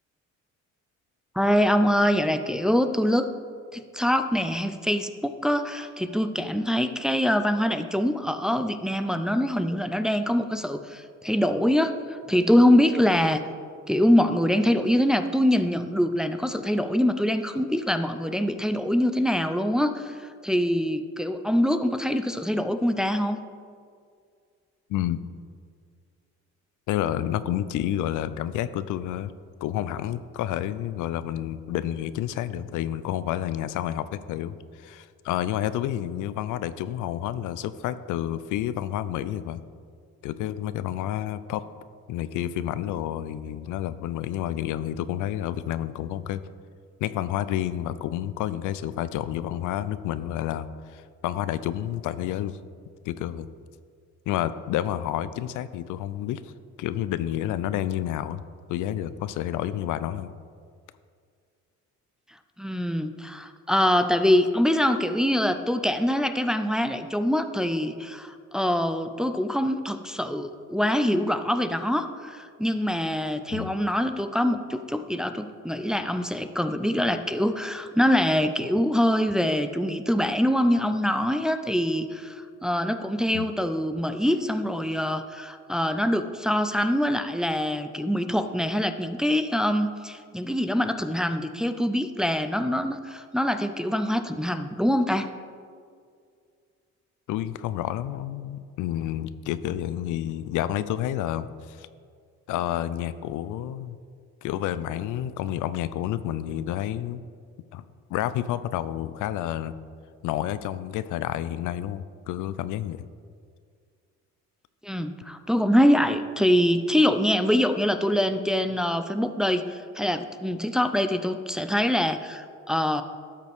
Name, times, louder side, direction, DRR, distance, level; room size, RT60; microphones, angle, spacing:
voice 1, 1.4-3.3 3.7-13.4 13.9-23.4 62.6-95.3 114.8-123.0, equal, ahead, 8 dB, 0.5 m, -24 dB
voice 2, 24.9-25.3 26.9-29.3 29.6-39.6 40.2-41.6 42.1-46.4 47.0-52.6 53.0-53.5 54.3-56.5 56.8-58.4 58.7-60.3 73.5-73.7 83.3-83.5 97.3-101.9 102.5-104.0 104.4-107.2 107.7-107.8 108.1-109.8 110.2-113.1, left 12 dB, 85° left, 14 dB, 0.5 m, -29 dB
12.5 x 6.7 x 3.6 m, 2.1 s
cardioid pair, 90°, 30 cm